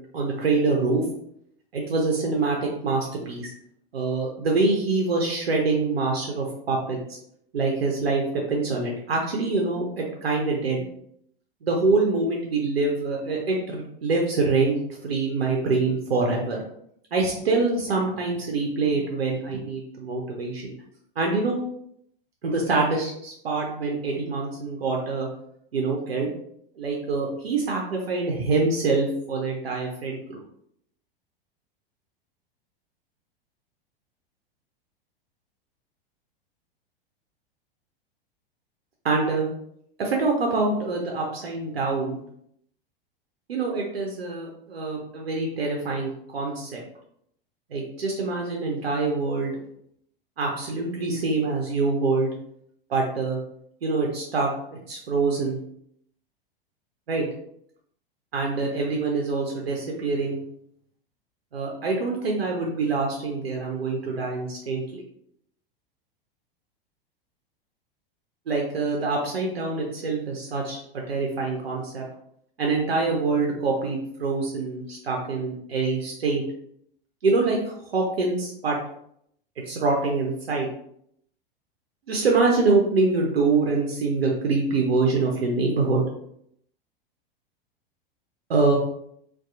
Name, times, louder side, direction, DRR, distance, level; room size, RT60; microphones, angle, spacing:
voice 1, 0.1-1.0 1.7-3.5 3.9-7.2 7.5-10.8 11.6-16.6 17.1-20.7 21.2-21.6 22.4-25.3 25.7-26.3 26.8-30.4 39.0-39.5 40.0-42.2 43.5-46.8 47.7-49.6 50.4-52.3 52.9-53.4 53.8-55.6 57.1-57.2 58.3-60.4 61.5-65.0 68.5-70.8 71.1-72.0 72.6-76.4 77.2-78.8 79.7-80.7 82.1-86.0 88.5-88.7, right 3 dB, 85° right, -1 dB, 0.5 m, -25 dB
2.6 x 2.2 x 2.3 m, 0.72 s
figure-of-eight pair, 95°, 30 cm